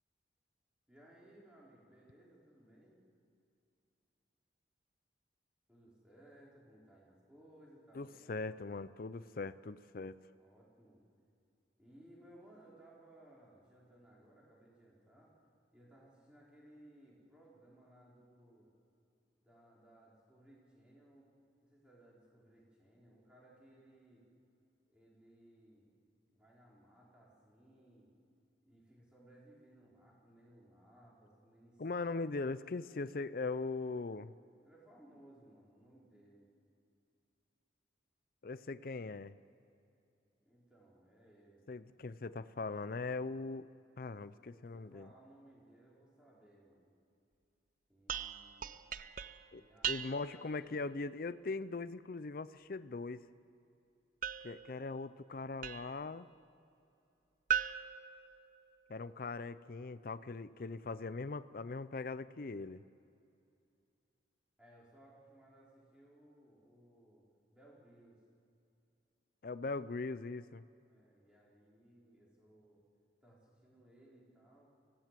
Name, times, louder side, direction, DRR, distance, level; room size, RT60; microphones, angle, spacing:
voice 1, 0.9-3.0 5.7-8.5 10.3-11.0 11.8-15.3 15.7-18.7 19.4-21.3 21.6-24.3 24.9-25.9 26.3-28.1 28.6-32.3 34.6-36.5 40.4-41.6 44.3-46.9 47.9-48.8 49.6-50.9 64.6-68.2 70.8-72.8 73.2-74.7, right 1 dB, 5° right, -5 dB, 4.5 m, -62 dB
voice 2, 8.0-10.2 31.8-34.3 38.4-39.4 41.7-43.7 44.0-45.1 49.5-53.3 54.4-56.3 58.9-62.8 69.4-70.6, left 3 dB, 50° left, 14 dB, 0.5 m, -40 dB
sound 1, 48.1-50.5 54.2-56.1 57.5-59.0, right 8 dB, 45° right, 0.5 m, -40 dB
24.5 x 16.5 x 7.6 m, 2.6 s
head